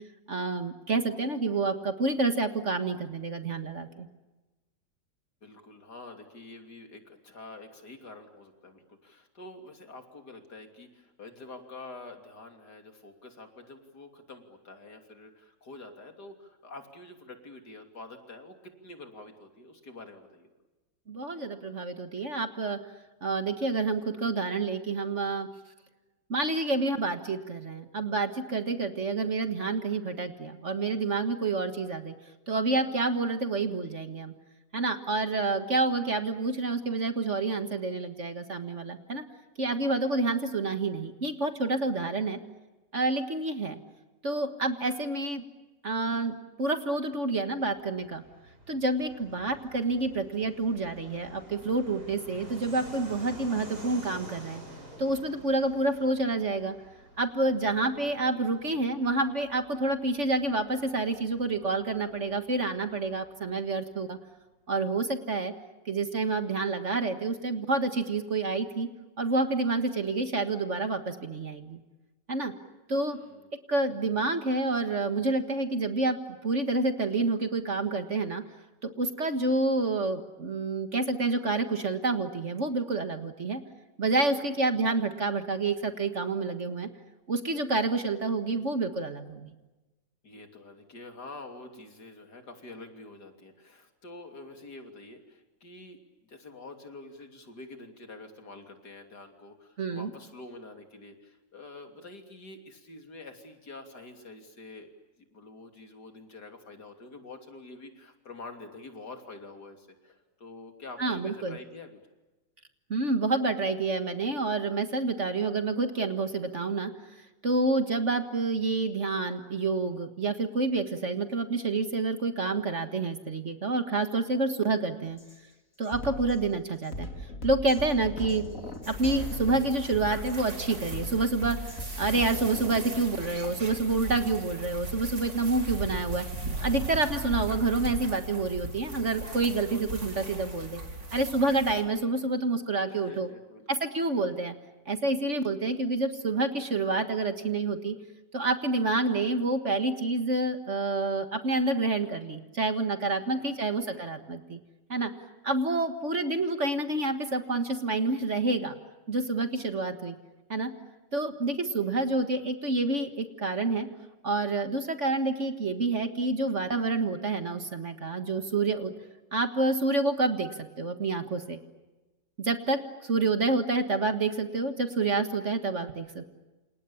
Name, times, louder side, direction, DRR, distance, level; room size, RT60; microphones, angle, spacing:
voice 1, 0.3-4.1 21.1-22.8 23.2-25.5 26.3-32.1 32.5-34.3 34.7-39.2 39.6-42.4 42.9-43.8 44.2-45.4 45.8-48.2 48.7-54.6 55.0-56.7 57.2-64.2 64.7-65.5 65.9-68.9 69.2-71.8 72.3-72.5 72.9-73.2 73.7-76.2 76.4-78.4 78.8-83.6 84.0-86.9 87.3-89.5 99.8-100.1 111.0-111.6 112.9-116.9 117.4-125.2 125.8-127.1 127.4-128.4 128.9-136.3 136.6-140.8 141.1-143.3 143.7-144.5 144.9-148.0 148.3-154.6 154.9-155.1 155.4-158.7 159.1-160.2 160.5-160.7 161.1-163.9 164.2-168.9 169.3-171.6 172.4-176.2, right 3 dB, 40° right, 8 dB, 1.9 m, -28 dB
voice 2, 5.4-20.5 58.3-58.4 72.9-73.5 84.5-84.6 90.2-104.9 105.3-112.0 139.4-140.0 142.9-143.7 153.2-154.3, left 2 dB, 60° left, 5 dB, 3.6 m, -47 dB
Fixed-wing aircraft airplane, 47.6-63.7, right 1 dB, 60° right, 7.2 m, -50 dB
Drum kit, 125.2-125.4 125.8-133.0, left 2 dB, 45° left, 3.6 m, -38 dB
sound 1, 128.8-141.8, right 2 dB, 75° right, 5.3 m, -38 dB
28.5 x 28.0 x 7.2 m, 1.1 s
omnidirectional pair, 1.9 m